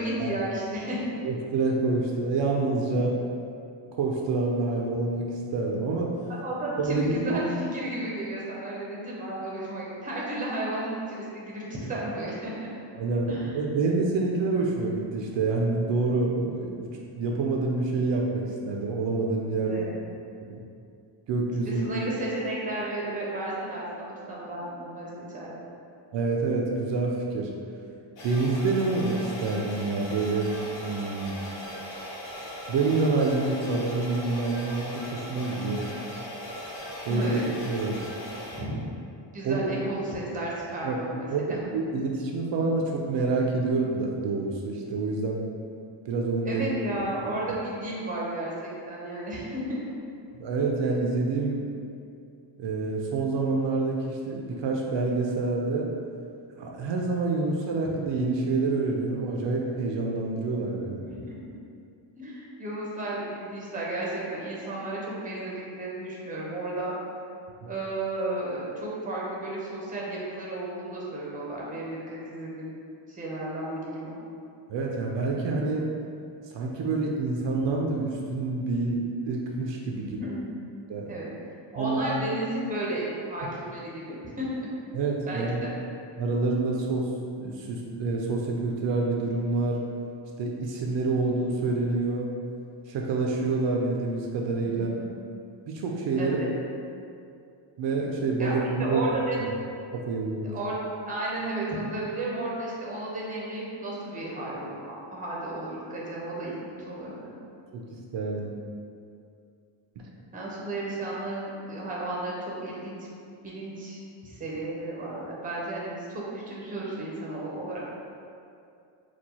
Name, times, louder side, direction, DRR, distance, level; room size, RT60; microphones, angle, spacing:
voice 1, 0.0-1.2 6.3-12.7 13.3-13.6 19.6-19.9 21.8-25.5 37.1-37.5 38.5-38.8 39.3-41.6 46.4-49.9 61.0-61.5 62.2-67.2 67.7-72.7 73.1-74.2 80.0-80.5 81.1-81.3 81.7-84.7 85.3-85.7 94.6-95.0 96.2-96.5 98.4-99.5 100.5-100.8 101.1-107.3 110.3-112.9 113.4-117.8, right 1 dB, 15° right, -5 dB, 0.7 m, -33 dB
voice 2, 1.2-3.2 4.0-6.1 6.8-7.4 12.9-16.9 17.1-19.9 20.4-20.6 21.3-21.9 26.1-27.5 28.2-31.4 32.7-35.9 37.0-37.3 37.7-37.9 39.4-39.9 40.8-41.0 41.3-45.4 46.1-46.7 50.4-51.6 52.6-55.9 56.6-61.0 67.6-67.7 74.7-75.9 76.5-80.2 80.9-81.1 81.8-82.0 84.9-85.6 86.2-87.1 87.4-89.9 90.4-92.3 92.9-94.9 95.7-96.4 97.8-99.0 99.9-100.5 107.7-108.5, right 3 dB, 65° right, -1 dB, 0.5 m, -27 dB
sound 1, 28.1-38.6, equal, 85° left, 1.1 m, -39 dB
4.5 x 2.3 x 4.1 m, 2.5 s
wide cardioid pair, 175°, 48 cm